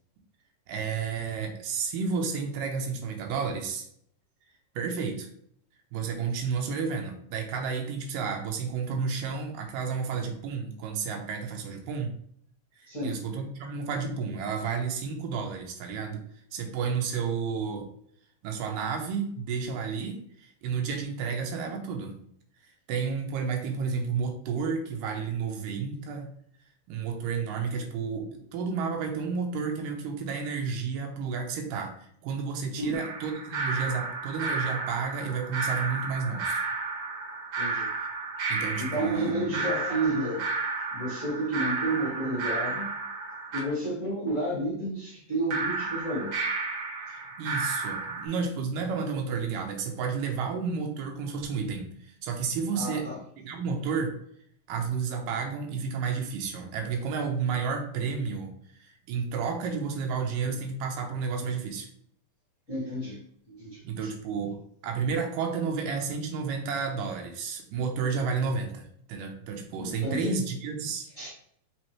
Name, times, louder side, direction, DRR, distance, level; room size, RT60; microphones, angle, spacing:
voice 1, 0.7-3.9 4.8-5.3 5.9-12.1 12.8-16.2 16.5-17.9 18.4-22.2 22.9-26.3 26.9-36.6 38.5-39.7 47.1-53.1 53.4-54.2 54.7-61.9 63.8-71.1, right 5 dB, 85° right, 2 dB, 2.4 m, -31 dB
voice 2, 12.9-13.2 32.8-33.0 37.6-37.9 38.8-40.4 40.9-42.9 43.5-46.4 52.7-53.2 62.7-63.2 63.5-64.1 69.8-70.4 71.2-71.3, right 1 dB, 55° left, -7 dB, 0.9 m, -31 dB
sound 1, 32.9-43.6 45.5-48.3, right 4 dB, 60° right, 1.5 m, -32 dB
5.6 x 3.1 x 3.0 m, 0.66 s
omnidirectional pair, 3.9 m